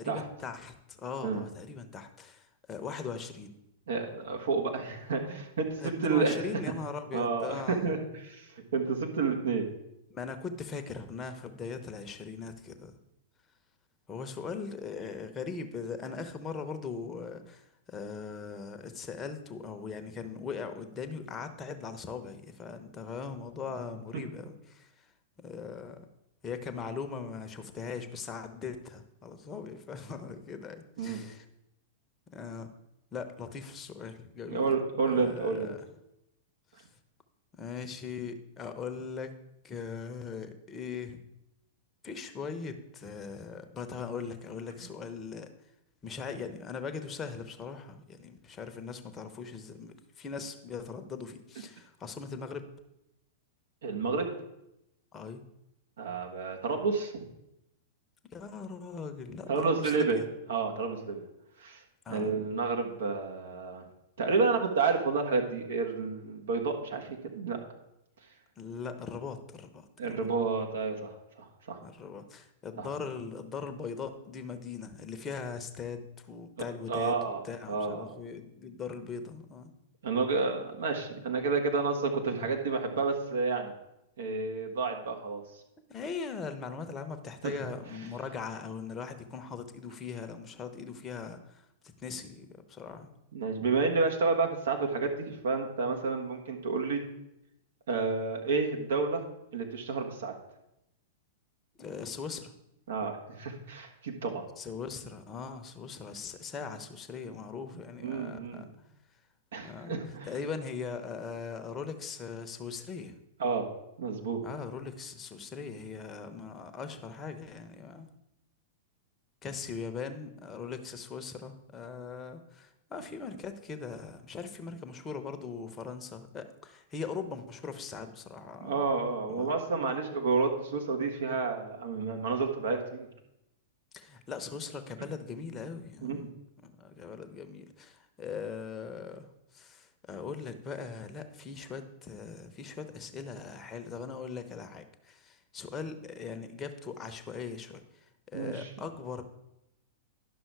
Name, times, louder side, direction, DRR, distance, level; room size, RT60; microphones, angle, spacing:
voice 1, 0.0-3.5 5.8-7.9 10.1-12.9 14.1-24.9 25.4-26.1 26.4-31.5 32.3-32.7 33.1-34.6 35.0-35.8 37.6-39.4 39.6-41.2 42.0-45.5 46.0-52.6 55.1-55.4 58.3-60.3 62.0-62.3 68.6-70.2 71.8-79.7 85.9-93.1 101.8-102.5 104.6-108.7 109.6-110.0 110.2-113.1 114.4-118.1 119.4-128.8 129.3-129.5 133.9-136.3 136.6-139.3 139.5-147.8 148.3-149.2, left 5 dB, 20° left, 6 dB, 1.0 m, -40 dB
voice 2, 3.9-6.4 7.1-9.7 31.0-31.2 34.5-35.7 53.8-54.4 56.0-57.3 59.5-60.2 60.5-61.3 61.6-61.8 62.1-63.9 64.2-67.6 70.0-71.8 72.8-72.9 76.9-77.4 77.7-78.2 80.0-83.7 84.2-85.4 87.4-87.5 93.3-97.0 97.9-99.2 99.5-100.3 102.9-104.4 108.0-108.7 109.5-110.3 113.4-113.7 114.0-114.4 128.6-133.1 136.0-136.3 148.3-148.7, right 4 dB, 65° right, 3 dB, 1.4 m, -30 dB
11.0 x 6.1 x 4.7 m, 0.85 s
figure-of-eight pair, 100°, 0 cm